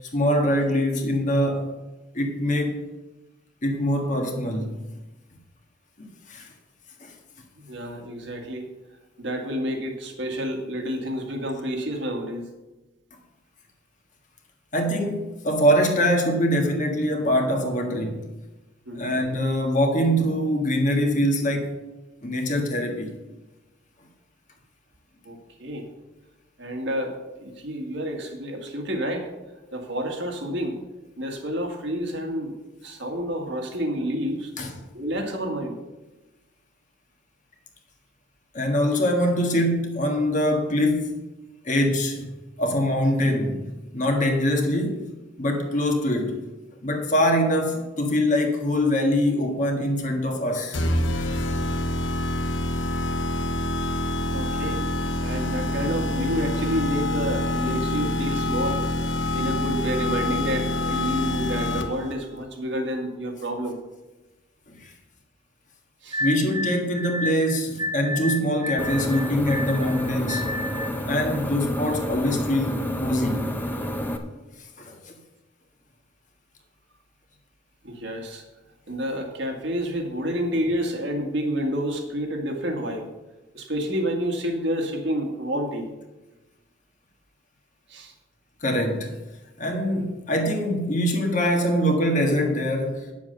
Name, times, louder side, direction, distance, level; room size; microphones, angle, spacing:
voice 1, 0.1-1.7 2.1-2.8 3.6-4.9 6.0-6.5 7.0-7.1 14.7-18.3 18.9-21.7 22.2-23.1 34.6-34.7 38.5-41.2 41.6-42.2 42.6-43.7 43.9-45.1 45.4-46.4 46.8-50.8 64.7-64.9 66.2-70.5 71.1-73.5 74.8-74.9 88.6-89.1 89.6-93.1, equal, 40° left, 1.7 m, -23 dB
voice 2, 7.6-8.7 9.2-12.5 18.9-19.1 25.3-25.9 26.6-29.3 29.7-30.8 31.2-34.5 34.9-35.8 53.8-53.9 54.3-54.8 55.2-58.9 59.3-63.8 66.0-66.2 77.8-78.4 78.9-83.1 83.5-85.9 87.9-88.1, equal, 60° right, 1.9 m, -29 dB
sound 1, 50.7-62.1, left 1 dB, 75° left, 1.1 m, -26 dB
sound 2, 66.1-71.0, left 1 dB, 20° right, 0.8 m, -31 dB
sound 3, 68.8-74.2, equal, 10° left, 0.7 m, -29 dB
9.7 x 7.3 x 6.7 m
head